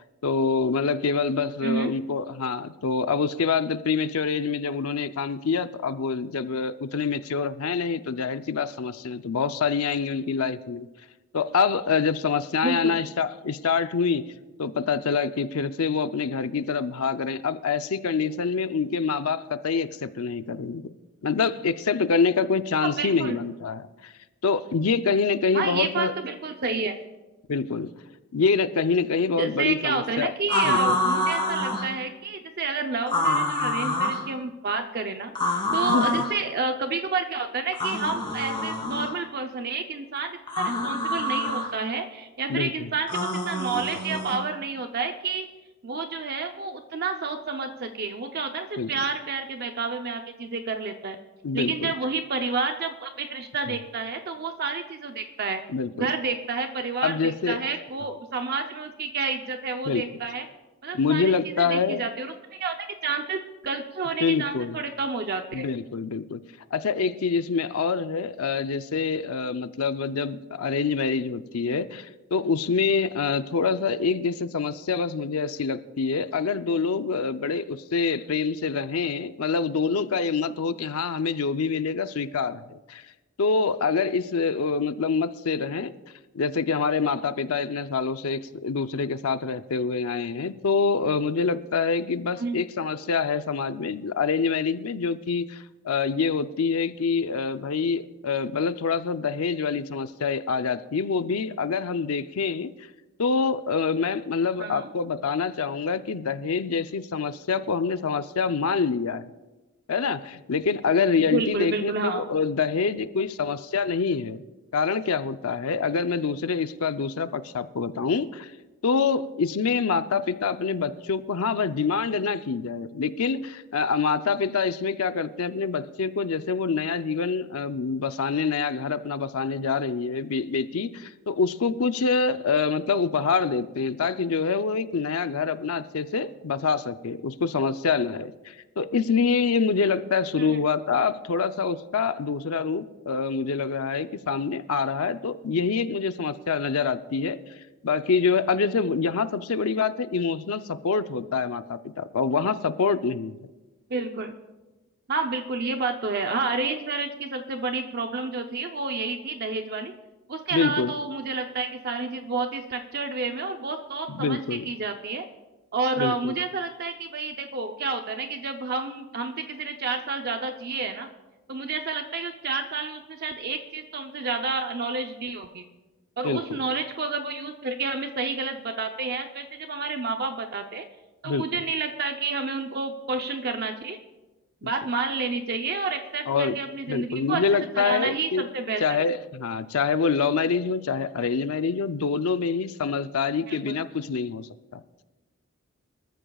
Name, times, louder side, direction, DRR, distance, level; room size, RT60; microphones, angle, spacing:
voice 1, 0.2-10.9 11.3-14.2 14.6-20.8 21.2-24.1 24.4-26.1 27.5-27.9 28.3-30.3 30.6-31.0 35.9-36.2 42.5-42.9 48.8-48.9 51.4-51.9 53.7-53.8 55.7-56.1 57.0-57.6 59.9-60.0 60.9-62.0 64.2-64.8 65.5-66.4 66.7-83.0 83.4-85.9 86.3-102.7 103.2-109.3 109.9-114.4 114.7-118.5 118.8-147.4 147.8-153.4 160.5-160.9 164.1-164.7 166.0-166.3 176.2-176.6 181.2-181.4 186.3-186.6 186.9-188.5 188.8-194.8, left 5 dB, 85° left, 11 dB, 0.6 m, -26 dB
voice 2, 12.6-13.0 23.0-23.4 25.5-27.0 29.4-35.3 35.7-45.5 45.8-51.2 51.5-55.6 56.0-60.4 60.8-65.7 92.4-92.6 104.6-104.9 111.2-112.2 140.4-140.6 153.9-154.3 155.1-159.9 160.3-165.2 165.7-171.1 171.5-175.6 176.2-180.8 181.2-184.0 184.6-187.4 187.8-189.1 193.5-193.8, right 4 dB, 45° right, 5 dB, 0.7 m, -30 dB
sound 1, 30.5-31.9 33.1-34.2 35.3-36.4 37.7-39.1 40.5-41.7 43.1-44.4, left 1 dB, 20° left, 3.0 m, -26 dB
25.0 x 14.0 x 2.4 m, 1.1 s
head